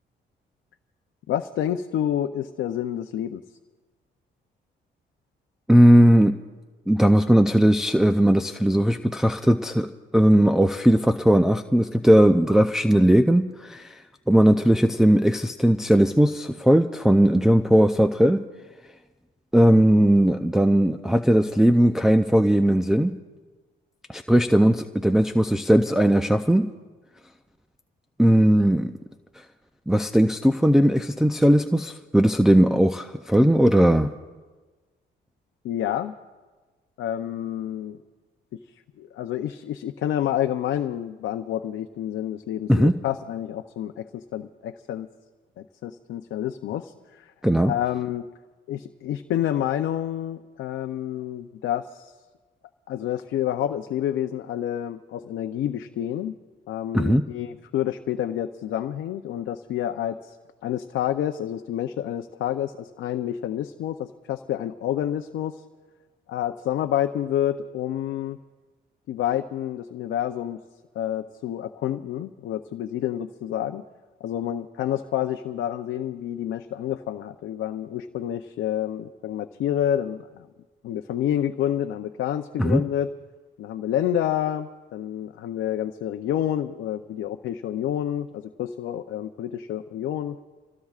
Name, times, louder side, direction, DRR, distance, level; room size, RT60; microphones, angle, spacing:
voice 1, 1.3-3.4 35.6-36.1 37.0-38.0 39.0-45.1 45.6-47.3 47.6-48.2 48.7-52.1 52.9-56.3 56.7-60.4 60.6-65.6 66.3-68.4 69.1-70.6 70.9-73.8 74.2-80.5 80.8-83.1 83.6-90.4, left 11 dB, 75° left, 6 dB, 0.6 m, -28 dB
voice 2, 5.7-6.4 6.9-14.0 14.3-18.5 19.5-23.2 24.1-26.7 28.2-28.9 29.4-29.5 29.9-34.1 42.7-43.0 47.4-47.7 56.9-57.2 82.6-82.8, equal, ahead, 6 dB, 0.5 m, -18 dB
29.5 x 16.5 x 2.4 m, 1.3 s
cardioid pair, 90°, 20 cm